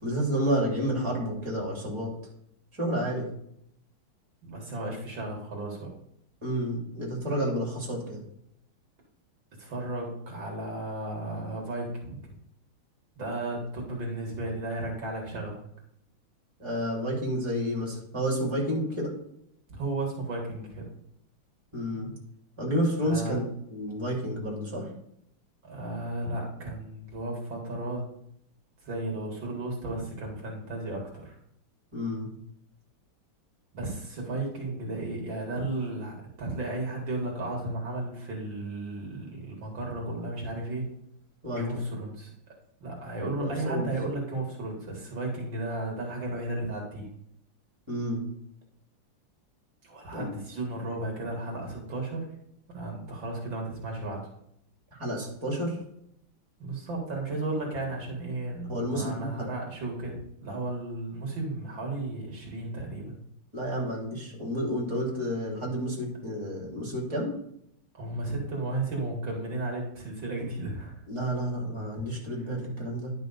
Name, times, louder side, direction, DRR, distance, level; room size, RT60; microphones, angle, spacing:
voice 1, 0.0-2.1 2.7-3.3 6.4-8.2 16.6-19.1 21.7-22.1 22.6-24.9 31.9-32.3 41.4-41.6 43.3-43.9 47.9-48.2 50.1-50.3 54.9-55.8 58.7-59.5 63.5-67.3 71.1-73.1, equal, 15° right, -3 dB, 2.8 m, -30 dB
voice 2, 4.4-5.9 9.6-12.2 13.2-15.6 19.7-20.9 23.0-23.4 25.6-28.1 28.8-31.4 33.7-40.9 41.5-42.3 42.8-47.1 49.8-52.3 52.7-54.2 56.6-63.2 67.9-71.0, right 2 dB, 65° right, 0 dB, 2.5 m, -34 dB
11.0 x 5.7 x 4.1 m, 0.72 s
omnidirectional pair, 2.3 m